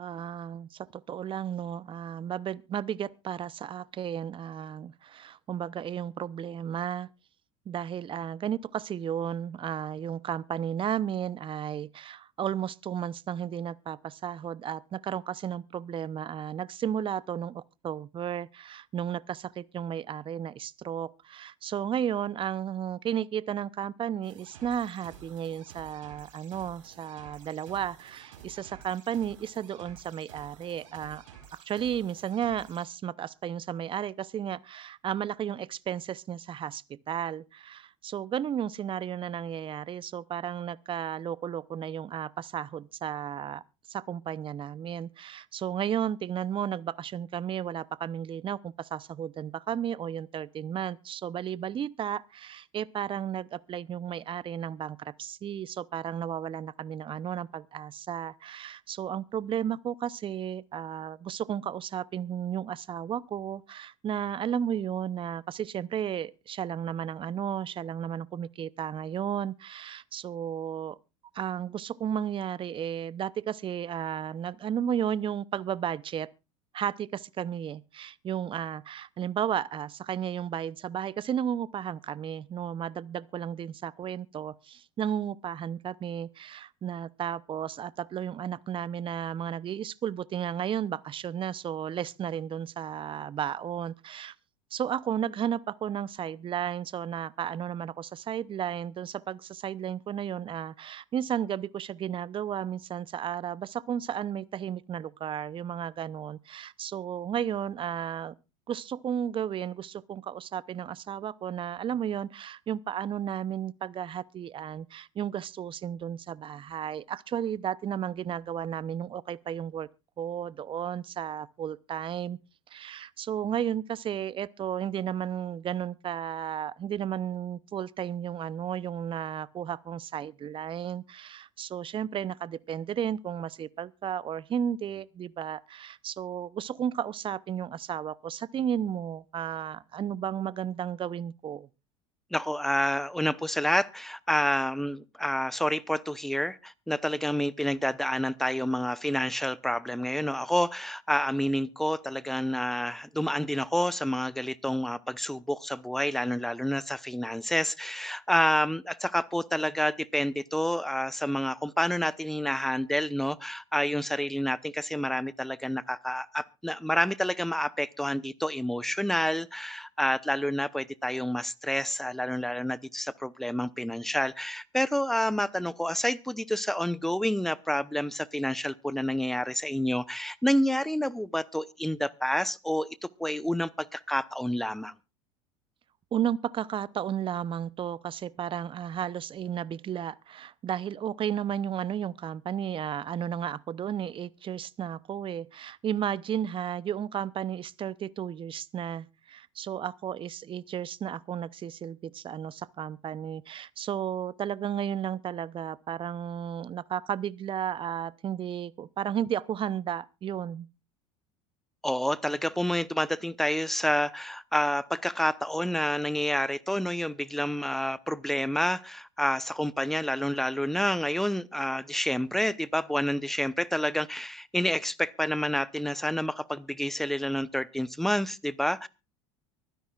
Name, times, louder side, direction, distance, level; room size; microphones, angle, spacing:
voice 1, 0.0-7.1 7.7-31.2 31.5-43.6 43.9-71.0 71.3-76.3 76.7-94.3 94.7-108.3 108.7-119.9 120.2-122.4 122.7-141.7 186.1-210.7, right 9 dB, 30° right, 0.7 m, -33 dB
sound 1, 24.2-32.8, right 8 dB, 80° right, 4.5 m, -52 dB
voice 2, 142.3-182.9 183.2-184.9 211.8-228.9, equal, ahead, 0.8 m, -29 dB
24.0 x 10.0 x 2.4 m
hypercardioid pair, 85°, 17 cm